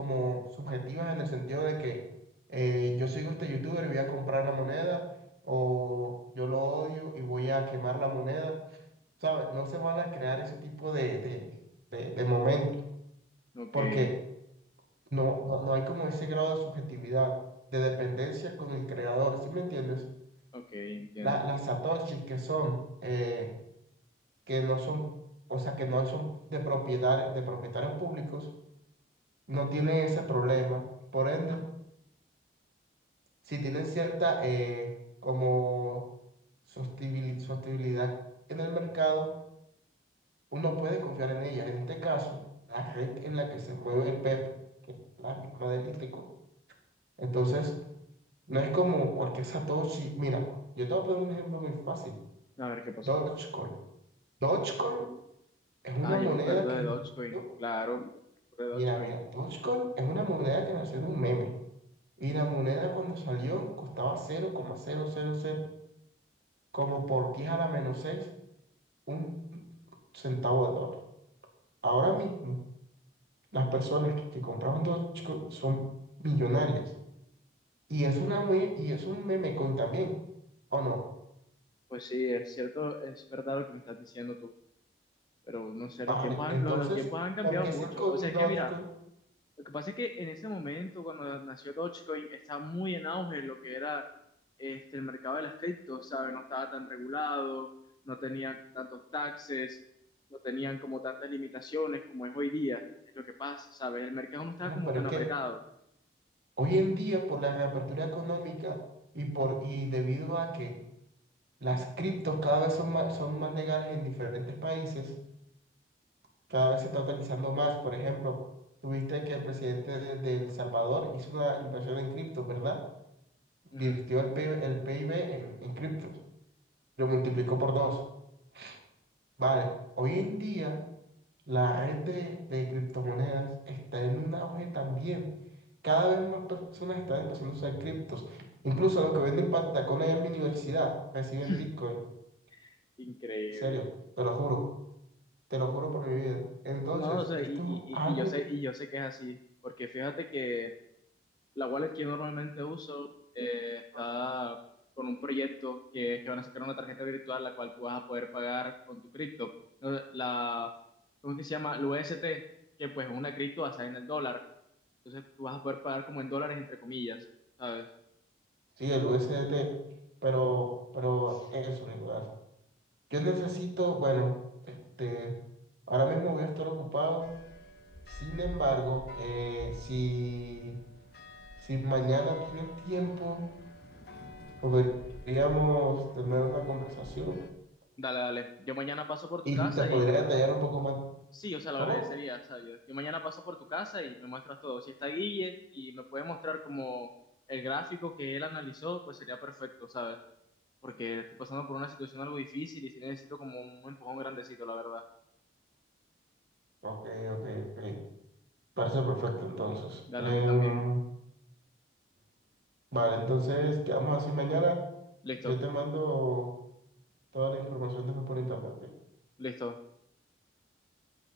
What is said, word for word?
como subjetivas en el sentido de que eh, yo sigo a este youtuber y voy a comprar la moneda, o yo lo odio y voy a quemar la moneda, ¿sabes? No se van a crear ese tipo de, de, de, de momentos, Ok. porque no, no, no hay como ese grado de subjetividad, de dependencia con el creador, ¿sí me entiendes? Ok, La- entiendo. Las satoshis que son, eh, que no son, o sea, que no son de propiedad, de propietarios públicos, no tienen ese problema. Por ende, si tienen cierta eh, como sostenibil- sostenibilidad en el mercado, uno puede confiar en ella. En este caso, la red en la que se mueve el P E P, que es la misma del Índico. Entonces, no es como cualquier Satoshi. Mira, yo te voy a poner un ejemplo muy fácil. A ver qué pasó. Dogecoin. Dogecoin es Ah, una yo me moneda acuerdo que de Dogecoin. nació. Claro, me acuerdo de Mira, Dogecoin. mira, Dogecoin es una moneda que nació de un meme. Y la moneda cuando salió costaba cero coma cero cero cero, como por diez a la menos seis, un centavo de dólar. Ahora mismo, las personas que, que compraron Dogecoin son millonarias. Y es, una, me- y es un meme coin también, ¿o no? Pues sí, es cierto, es verdad lo que me estás diciendo tú. Pero no sé, los Ajá, tiempos han, los, los tiempos entonces, han cambiado porque ese mucho. O sea, coin es que mira, Dogecoin, lo que pasa es que en ese momento, cuando nació Dogecoin, estaba muy en auge lo que era este, el mercado de las criptos, ¿sabes? No estaba tan regulado, no tenían tantos taxes, no tenían como tantas limitaciones como es hoy día. Es lo que pasa, ¿sabes? El mercado no estaba no, como pero tan es que apretado. hoy en día, por la reapertura económica y, por, y debido a que las criptos cada vez son más, son más legales en diferentes países, cada vez se está utilizando más. Por ejemplo, tuviste que el presidente de, de El Salvador hizo una inversión en criptos, ¿verdad? Ujú. Virtió el, P I B el P I B en, en criptos, lo multiplicó por dos. Vale, hoy en día la red de, de criptomonedas está en un auge también. Cada vez más personas están empezando a usar criptos. Incluso los que venden patacones en mi universidad reciben Bitcoin. En Increíble. serio, te lo juro. Te lo juro por mi vida. No, o Entonces, sea, y, esto es y, y, y yo sé, y algo. yo sé que es así, porque fíjate que la wallet que yo normalmente uso eh, está con un proyecto que es que van a sacar una tarjeta virtual la cual tú vas a poder pagar con tu cripto. No, La, ¿cómo es que se llama? El U S T, que pues es una cripto basada en el dólar. Entonces tú vas a poder pagar como en dólares entre comillas, ¿sabes? Sí, el U S D T, pero, pero eso, igual. Yo necesito, bueno, este, ahora mismo voy a estar ocupado. Sin embargo, eh, si, si mañana tienes tiempo, podríamos tener una conversación Dale, dale. Yo mañana paso por tu y te casa podría y detallar un poco más. sí, o sea, lo ¿Cómo? agradecería, ¿sabes? Yo, yo mañana paso por tu casa y me muestras todo. Si está Guille y me puede mostrar como el gráfico que él analizó, pues sería perfecto, ¿sabes? Porque estoy pasando por una situación algo difícil y sí necesito como un empujón grandecito, la verdad. Ok, ok, ok. Parece perfecto entonces. Dale a mí también. Em, vale, entonces quedamos así mañana. Yo te Listo, mando toda la información después por internet. listo.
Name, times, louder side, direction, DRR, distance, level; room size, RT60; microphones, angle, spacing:
voice 1, 0.0-2.0 2.5-5.0 5.4-8.6 9.2-11.5 11.9-12.8 13.7-14.1 15.1-17.4 17.7-20.0 21.2-23.5 24.5-25.1 25.5-28.5 29.5-30.9 31.1-31.6 33.5-34.9 35.2-36.1 36.8-38.1 38.5-39.3 40.5-42.4 42.7-44.5 45.2-46.3 47.2-47.7 48.5-50.5 50.8-52.2 53.0-53.8 54.4-55.1 55.8-56.9 57.3-57.4 58.7-61.5 62.2-65.6 66.7-68.3 69.1-69.6 70.1-71.0 71.8-72.6 73.5-75.8 76.2-76.9 77.9-80.2 80.7-81.0 86.1-87.0 87.4-88.8 104.6-105.2 106.6-108.8 109.1-110.8 111.6-115.1 116.5-118.4 118.8-122.8 123.8-126.2 127.0-128.0 128.6-128.8 129.4-130.8 131.5-135.3 135.8-141.9 143.6-143.9 144.2-144.6 145.5-148.3 153.9-154.0 168.8-169.7 170.2-172.3 173.1-174.4 174.7-175.3 175.9-177.3 178.1-180.8 181.6-183.4 184.6-184.9 185.3-187.4 189.5-191.0 191.8-192.0 206.8-208.0 208.8-211.0 212.9-214.8 215.4-216.5 217.3-218.9, right 1 dB, 65° right, 2 dB, 1.8 m, -31 dB
voice 2, 13.5-14.1 20.5-21.4 52.6-53.1 56.0-58.1 58.6-59.1 81.9-84.5 85.5-88.7 89.6-94.1 94.6-97.7 98.1-99.8 100.3-102.9 103.1-105.6 123.7-124.0 141.4-141.6 142.5-143.8 146.9-149.4 149.6-150.7 151.6-154.6 155.0-159.5 159.8-160.8 161.2-162.4 162.8-164.4 165.1-167.2 167.6-167.9 188.0-190.1 191.3-197.1 197.5-200.2 200.8-205.0 210.1-210.8 215.2-215.5 219.4-219.8, left 2 dB, 25° left, 8 dB, 0.4 m, -37 dB
sound 1, 177.2-187.5, left 1 dB, 60° left, 0.8 m, -46 dB
11.0 x 8.1 x 4.2 m, 0.78 s
head